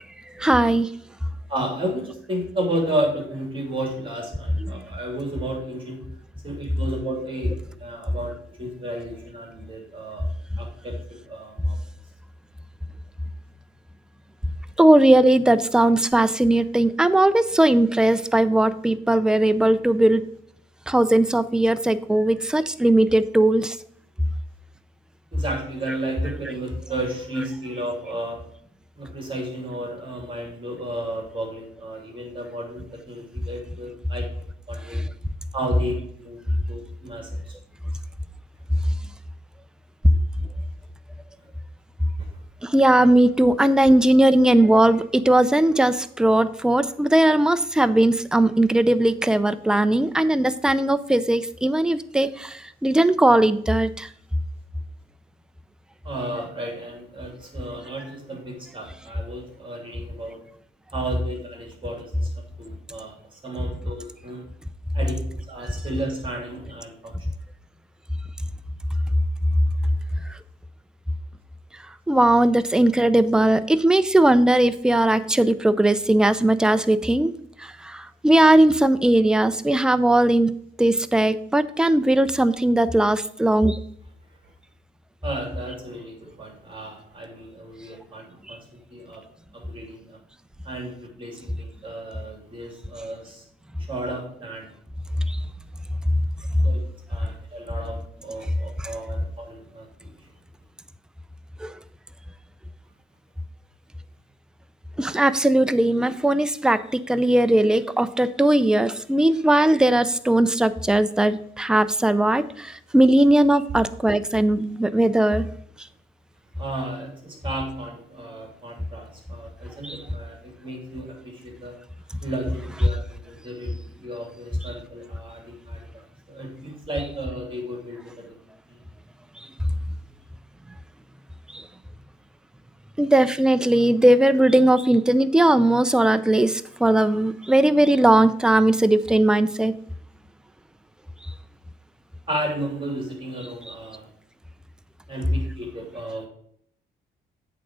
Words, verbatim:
Hi. Uh, I was just thinking about the documentary watched last night. Uh, I was about ancient. So it was about a uh, about ancient civilization and their uh, architectural uh, marvels. Oh, really? That sounds fascinating. I'm always so impressed by what people were able to build thousands of years ago with such limited tools. Exactly, the like the pyramids, the sheer scale of uh, precision or uh, mind blow, uh, boggling. Uh, even the modern technology, it uh, I keep wondering how they move those massive structures. Yeah, me too. And the engineering involved, it wasn't just brute force, but there must have been some incredibly clever planning and understanding of physics, even if they didn't call it that. Uh, right, and uh, it's uh, not just the big stuff. I was uh, reading about how they manage water system too. Uh, some of those own edifices are still uh, standing and functioning. Wow, that's incredible. It makes you wonder if we are actually progressing as much as we think. We are in some areas, we have all in this tech, but can build something that lasts long. Uh, that's a really good point. Uh, I mean, uh, we are con- constantly up, upgrading uh, and replacing things. Uh, there's a s- short of land, so it's and a lot of uh, fa- uh, fallen uh, creation. Absolutely, my phone is practically a relic after two years. Meanwhile, there are stone structures that have survived millions of earthquakes and weather. Uh, it's a stark con- uh, contrast, uh, isn't it? Uh, it makes you appreciate the longevity and the durability of historical uh, arti- artifacts. So it feels like uh, they were built with a different vision. Definitely, they were building of eternity almost, or at least for the very, very long time. It's a different mindset. I remember visiting a Rome uh, amphitheater uh,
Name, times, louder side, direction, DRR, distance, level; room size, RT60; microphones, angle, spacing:
voice 1, 0.4-0.9 4.6-4.7 14.8-20.2 20.9-23.8 25.9-26.0 42.6-54.1 72.1-77.3 77.6-80.5 80.8-83.8 95.3-95.4 98.8-98.9 101.6-101.7 105.0-115.5 119.8-120.0 124.6-124.7 131.5-131.6 133.0-139.7 143.7-143.8, right 1 dB, 5° right, 12 dB, 0.4 m, -19 dB
voice 2, 1.5-2.0 2.3-6.0 6.4-8.3 8.6-10.3 10.6-11.8 25.3-28.4 29.0-34.2 34.7-35.0 35.5-36.0 36.2-36.4 36.7-37.3 56.0-60.4 60.9-62.1 62.6-63.1 63.4-64.4 64.9-65.2 65.5-67.1 85.2-88.6 88.9-89.2 89.5-90.2 90.6-90.9 91.2-93.4 93.9-94.7 96.6-96.8 97.1-98.0 98.2-99.8 116.6-120.3 120.6-121.7 122.2-123.7 124.0-125.8 126.3-128.2 142.3-144.0 145.1-146.3, right 1 dB, 25° right, 0 dB, 2.9 m, -32 dB
8.4 x 3.7 x 6.1 m, 0.64 s
cardioid pair, 90°, 20 cm